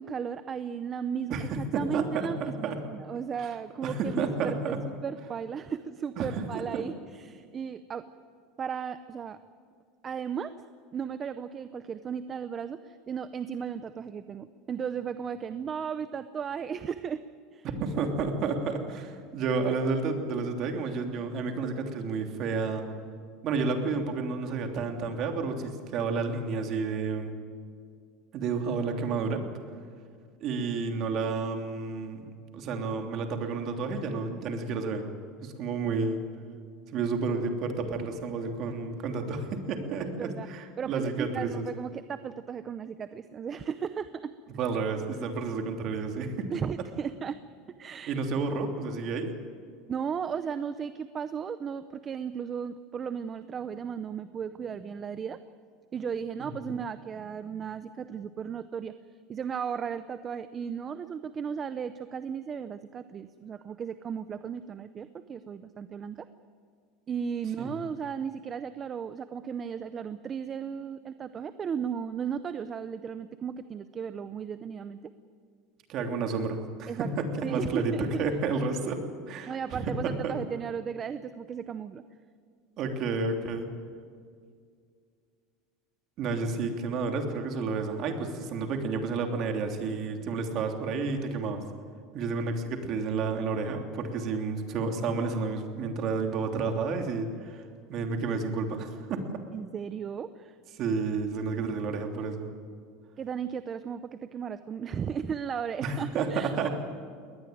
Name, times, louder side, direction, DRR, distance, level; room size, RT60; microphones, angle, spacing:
voice 1, 0.0-4.8 5.0-8.0 8.6-9.4 10.0-10.5 10.9-17.2 17.5-17.7 40.2-40.5 40.8-44.3 46.5-47.4 47.8-48.1 49.9-55.4 55.9-58.9 59.3-66.3 67.1-75.0 76.9-77.1 77.4-78.2 79.5-82.0 99.5-100.6 103.2-106.7, right 7 dB, 25° right, 12 dB, 0.7 m, -35 dB
voice 2, 1.3-2.8 3.8-4.8 6.2-6.3 6.5-6.8 17.6-22.8 23.4-27.3 28.3-29.4 30.4-32.2 32.5-35.1 35.4-36.2 36.9-41.6 44.6-46.5 48.1-49.3 56.5-56.7 67.6-67.8 75.9-80.4 82.8-83.7 86.2-91.6 92.1-99.3 100.8-102.4 105.8-106.7, right 4 dB, 40° right, 4 dB, 3.1 m, -31 dB
21.0 x 19.5 x 9.3 m, 2.1 s
supercardioid pair, 150°, 0 cm